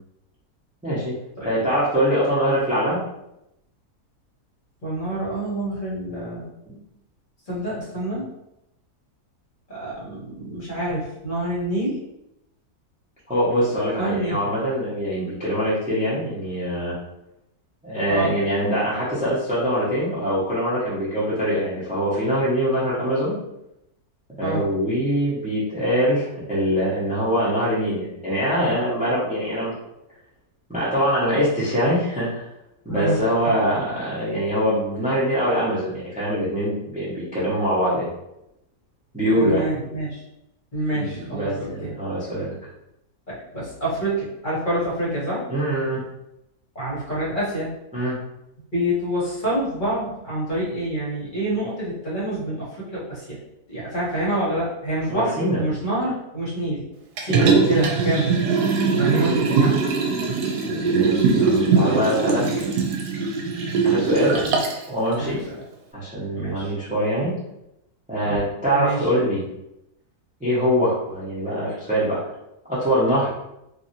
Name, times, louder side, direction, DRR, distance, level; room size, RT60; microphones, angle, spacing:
voice 1, 0.8-1.1 1.4-3.0 6.7-6.8 13.3-17.0 17.8-23.3 24.4-29.7 30.7-32.5 32.8-38.1 39.1-39.6 40.9-42.5 45.5-46.0 47.9-48.2 55.1-55.6 57.3-57.5 60.6-62.5 63.8-64.4 64.9-65.4 65.9-67.3 68.1-69.4 70.4-72.2 72.7-73.3, equal, 10° right, -9 dB, 0.5 m, -23 dB
voice 2, 4.8-6.5 7.5-8.3 9.7-12.0 14.0-14.4 18.1-18.4 24.4-24.7 32.9-33.2 39.3-40.2 40.7-41.9 43.3-45.4 46.7-47.8 48.7-53.4 53.7-56.8 57.2-58.3 59.0-59.8 64.3-64.6 65.2-65.4 66.3-66.7 68.2-68.4 68.7-69.1, right 1 dB, 35° left, -8 dB, 1.1 m, -27 dB
Liquid, 57.2-64.8 65.3-65.4, right 4 dB, 85° right, 1.1 m, -21 dB
2.7 x 2.7 x 2.6 m, 0.86 s
omnidirectional pair, 1.7 m